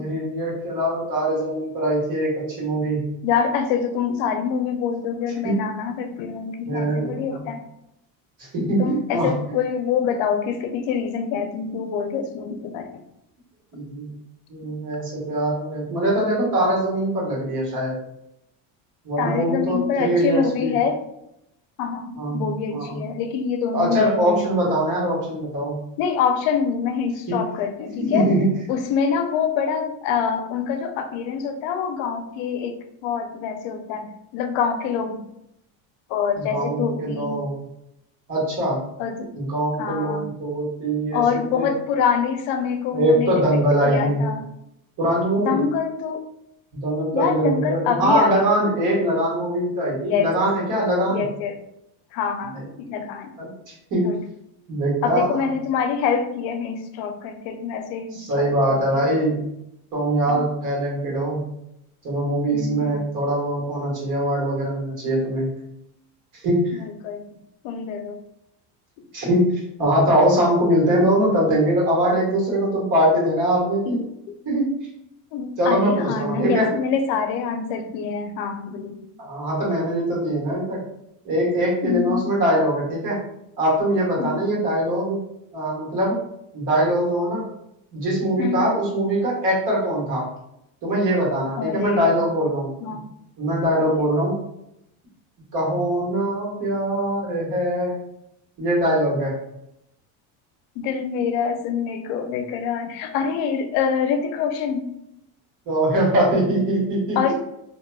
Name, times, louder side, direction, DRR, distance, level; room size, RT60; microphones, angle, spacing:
voice 1, 0.0-3.1 5.4-5.6 6.6-7.4 8.5-9.6 13.7-14.1 14.5-17.9 19.0-20.8 22.1-22.4 22.7-23.0 23.7-25.8 27.3-27.4 28.0-28.5 36.4-37.5 38.3-38.8 39.3-41.7 42.9-44.2 45.0-45.6 46.8-51.3 52.5-52.6 53.4-53.5 53.9-54.1 54.7-55.4 58.1-59.4 59.9-61.4 62.0-65.5 66.4-66.7 69.1-69.5 69.8-74.0 74.4-74.7 75.6-76.7 79.2-80.8 81.2-83.2 83.6-85.2 85.5-86.2 86.5-87.4 87.9-90.2 90.8-92.7 93.4-94.3 95.5-98.0 98.6-99.3 105.7-107.3, right 1 dB, 45° right, -5 dB, 1.4 m, -22 dB
voice 2, 3.2-7.6 8.8-13.0 19.2-21.0 21.8-24.5 26.0-28.3 28.7-32.8 33.0-35.2 36.1-37.4 39.0-39.3 39.8-40.3 41.1-43.6 43.8-44.4 45.4-46.2 47.1-48.4 50.1-50.3 51.1-51.6 52.1-53.4 54.0-54.2 55.0-59.0 60.3-60.5 62.5-63.0 66.8-67.2 67.6-68.2 73.9-74.0 75.3-79.0 81.8-82.3 84.2-84.4 88.4-88.7 91.6-92.1 92.8-93.0 100.8-104.8 107.2-107.3, left 6 dB, 90° left, 7 dB, 0.5 m, -25 dB
2.8 x 2.6 x 2.2 m, 0.82 s
cardioid pair, 130°, 42 cm